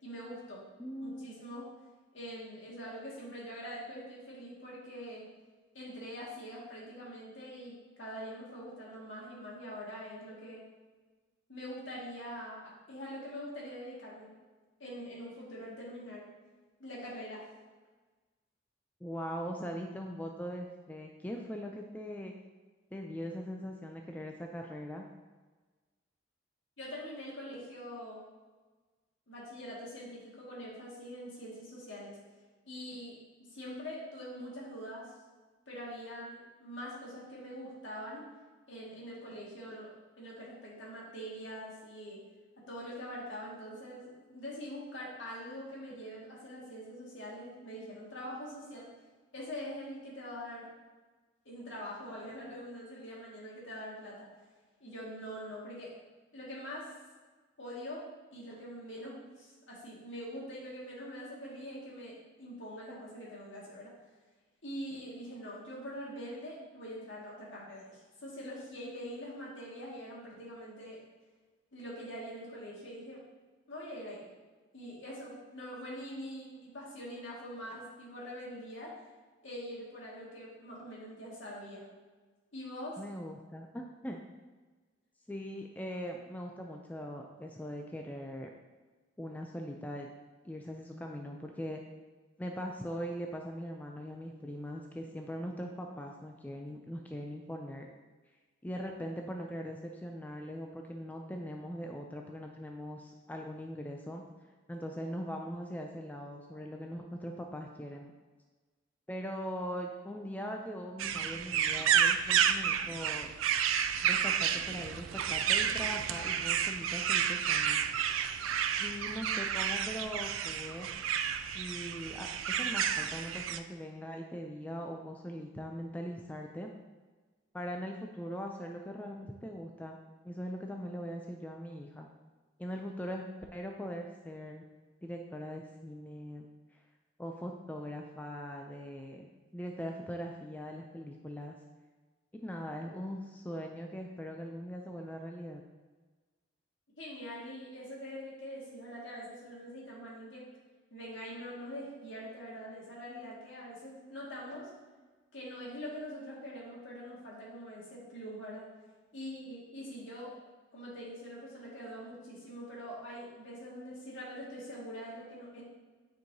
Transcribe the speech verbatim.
y me gustó muchísimo. En, es algo que siempre yo agradezco y estoy feliz porque entré a ciegas prácticamente y cada día me fue gustando más y más y ahora es lo que me gustaría, es a lo que me gustaría dedicarme en, en un futuro al terminar la carrera. Wow, o sea, diste un voto de fe. ¿Qué fue lo que te, te dio esa sensación de querer esa carrera? Yo terminé el colegio bachillerato científico con énfasis en ciencias sociales y siempre tuve muchas dudas, pero había más cosas que me gustaban en, en el colegio en lo que respecta a materias y a todo lo que abarcaba. Entonces decidí buscar algo que me lleve hacia las ciencias sociales. Me dijeron trabajo social, ese es el que te va a dar un trabajo, valga la redundancia, el día de mañana que te va a dar plata. Y yo no, no, porque lo que más odio y lo que menos así me gusta y lo que menos me hace feliz es que me impongan las cosas que tengo que hacer, ¿verdad? Y dije, no, yo por rebelde voy a entrar a la otra carrera. Dije, sociología, y leí las materias y eran prácticamente lo que ya había en el colegio y dije, me voy a ir ahí. Y eso, no fue ni mi pasión ni nada, fue más tipo rebeldía e ir por algo que más o menos ya sabía. ¿Y vos? Me gusta. Sí, eh, me gusta mucho eso de querer una solita irse hacia su camino, porque me pasó y le pasa a mis hermanos y a mis primas que siempre nuestros papás nos quieren, nos quieren imponer y de repente por no querer decepcionarles o porque no tenemos de otra, porque no tenemos algún ingreso, entonces nos vamos hacia ese lado sobre lo que nos- nuestros papás quieren. Pero un día llegó mi novio en mi vida y él fue el que me dijo, destapate por ahí, destapate y trabaja y vos solita seguís tus sueños. Y no sé cómo, pero pude. Y ah, eso es más falta una persona que venga y te diga o vos solita mentalizarte para en el futuro hacer lo que realmente te gusta. Y eso es lo que también le voy a decir yo a mi hija. Y en el futuro espero poder ser directora de cine o fotógrafa de directora de fotografía de las películas. Y nada, es un sueño que espero que algún día se vuelva realidad. Genial, y eso que, que decís, ¿verdad? Que a veces solo necesitamos a alguien que venga y no nos despierte, ¿verdad? De esa realidad que a veces notamos que no es lo que nosotros queremos, pero nos falta como ese plus, ¿verdad? Y, y si yo, como te dije, soy una persona que duda muchísimo, pero hay veces donde sí realmente estoy segura de lo que no,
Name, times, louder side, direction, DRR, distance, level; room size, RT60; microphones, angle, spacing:
voice 1, 0.0-0.6 1.0-1.7 2.1-5.3 5.7-10.6 11.5-14.3 14.8-16.3 16.8-17.4 26.8-28.2 29.3-32.2 32.7-33.2 33.5-35.1 35.7-38.3 38.7-42.2 42.7-48.9 49.3-50.7 51.5-54.3 54.8-55.9 56.3-56.9 57.6-63.9 64.6-71.0 71.7-73.2 73.7-74.3 74.7-79.0 79.4-81.9 82.5-83.0 147.0-150.4 150.9-154.7 155.3-158.7 159.1-160.3 160.7-165.6, equal, 70° left, -5 dB, 2.0 m, -44 dB
voice 2, 0.8-1.3 19.0-22.3 22.9-25.1 83.0-84.2 85.3-88.5 89.2-90.1 90.4-91.8 92.4-97.9 98.6-104.3 104.7-108.1 109.1-113.3 114.0-117.8 118.8-120.9 121.5-126.7 127.5-130.0 130.2-132.1 132.6-133.3 133.5-134.6 135.0-136.4 136.7-136.8 137.2-139.3 139.5-141.5 142.3-145.6, equal, 10° left, 2 dB, 0.3 m, -41 dB
sound 1, 111.0-123.6, right 8 dB, 90° right, 0.4 m, -31 dB
9.0 x 4.6 x 2.7 m, 1.3 s
head